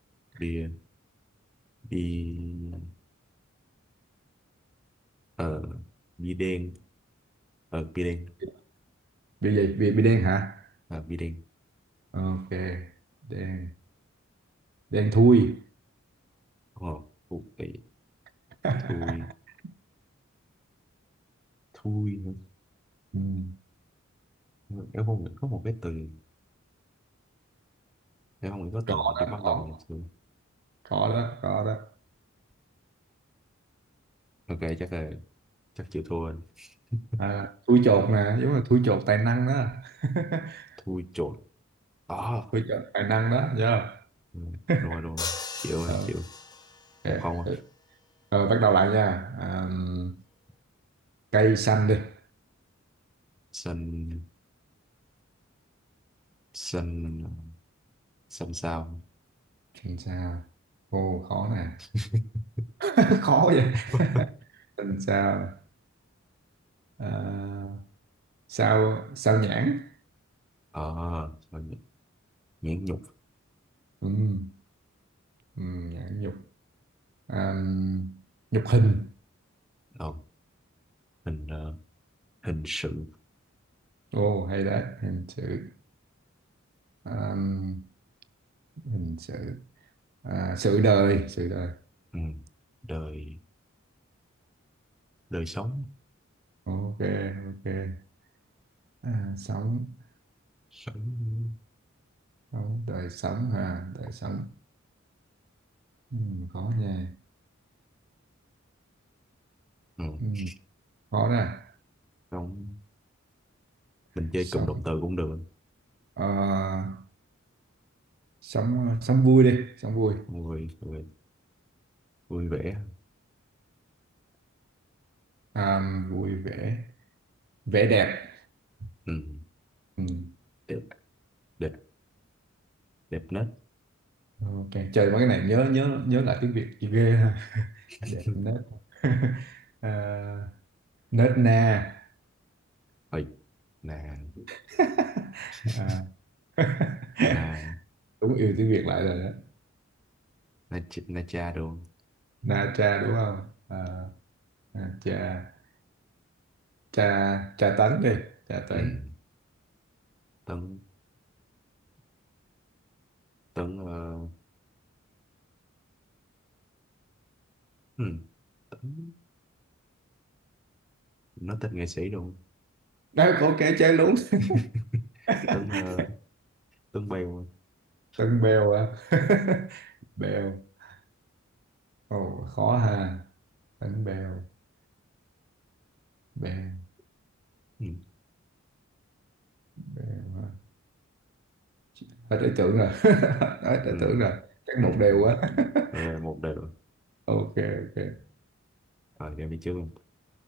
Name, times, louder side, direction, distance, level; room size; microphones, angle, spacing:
voice 1, 0.3-0.8 1.9-2.9 5.4-5.8 6.2-6.8 7.7-8.3 10.9-11.4 16.8-17.0 17.3-17.8 18.9-19.3 21.7-22.4 24.7-26.2 28.4-30.1 34.5-35.2 35.8-37.2 40.9-41.4 42.1-42.5 44.3-45.3 45.6-46.3 47.1-47.5 53.5-54.2 56.5-57.5 58.3-59.0 61.8-62.2 62.6-62.7 63.9-64.3 70.7-71.8 72.6-73.0 79.9-80.2 81.2-81.8 82.4-83.1 92.1-92.4 92.9-93.4 95.3-95.9 100.7-101.6 110.0-110.5 112.3-112.8 114.2-115.5 120.3-121.1 122.3-122.9 129.1-129.4 130.7-130.9 131.6-131.8 133.1-133.5 137.9-138.4 143.1-143.3 143.8-144.5 145.5-146.0 147.3-147.7 150.7-151.8 158.7-159.1 160.5-160.8 163.6-164.3 168.0-168.2 168.8-169.2 171.4-172.4 174.4-174.6 174.9-176.1 176.9-177.5 187.8-188.0 193.9-194.1 194.8-195.3 195.9-196.7 199.2-199.9, equal, ahead, 0.8 m, -33 dB
voice 2, 9.4-10.6 12.1-12.9 13.3-13.7 14.9-15.6 18.6-19.2 23.1-23.6 28.9-29.6 30.9-31.8 37.2-40.7 42.5-44.0 44.7-45.0 45.9-46.1 47.0-47.6 48.3-50.1 51.3-52.1 59.8-60.4 60.9-61.8 62.8-64.2 64.8-65.6 67.0-67.8 68.5-69.9 74.0-74.5 75.6-76.4 77.3-78.2 78.5-79.1 84.1-85.7 87.1-87.9 88.8-89.6 90.2-91.8 96.7-98.0 99.0-100.0 102.5-104.5 106.1-107.2 110.2-110.5 111.1-111.6 114.5-114.7 116.2-117.1 118.4-120.3 125.5-126.8 127.7-128.4 130.0-130.3 134.4-137.7 138.1-138.6 139.0-140.5 141.1-142.0 144.5-146.1 146.6-147.6 148.2-149.4 152.4-154.1 154.7-155.5 156.9-159.0 173.1-174.6 175.3-176.1 178.2-180.9 182.1-183.2 183.8-184.4 186.4-186.8 189.8-190.6 192.3-194.4 194.7-196.1 197.3-198.2, right 4 dB, 50° right, 0.6 m, -25 dB
sound 1, 45.2-47.0, left 4 dB, 20° left, 1.0 m, -37 dB
23.0 x 11.5 x 2.3 m
head